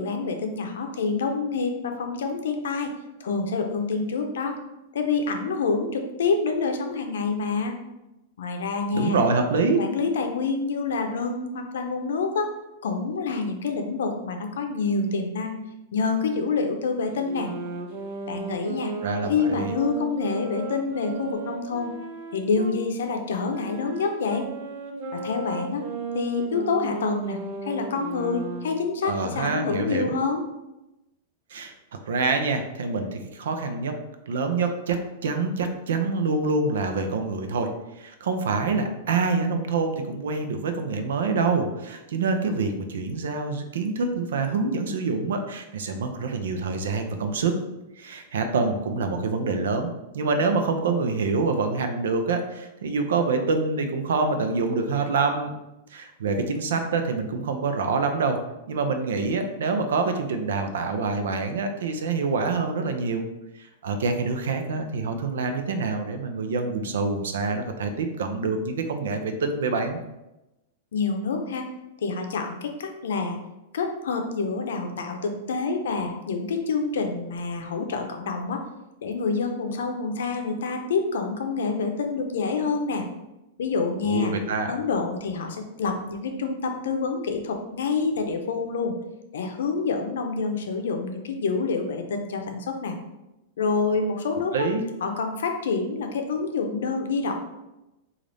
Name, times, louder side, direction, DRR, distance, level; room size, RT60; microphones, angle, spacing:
voice 1, 0.0-2.9 3.2-4.6 4.9-7.8 8.4-9.2 9.8-12.5 12.8-15.6 15.9-17.5 18.3-18.9 19.3-21.9 22.3-24.5 25.1-25.9 26.1-30.4 70.9-71.7 72.0-73.4 73.7-78.6 79.0-83.0 83.6-84.3 84.7-89.0 89.3-93.0 93.6-94.7 95.0-97.4, left 4 dB, 85° left, 5 dB, 0.6 m, -27 dB
voice 2, 8.9-9.8 19.0-19.7 29.0-30.1 31.5-31.7 32.1-33.9 34.3-37.7 38.0-47.6 48.0-55.5 55.9-58.4 58.7-63.3 63.6-70.0 84.0-84.7 94.5-94.9, right 4 dB, 90° right, 6 dB, 0.5 m, -26 dB
sound 1, 17.1-22.8 23.5-28.9, right 4 dB, 35° right, 0.4 m, -35 dB
3.9 x 2.5 x 3.3 m, 0.96 s
supercardioid pair, 175°, 0 cm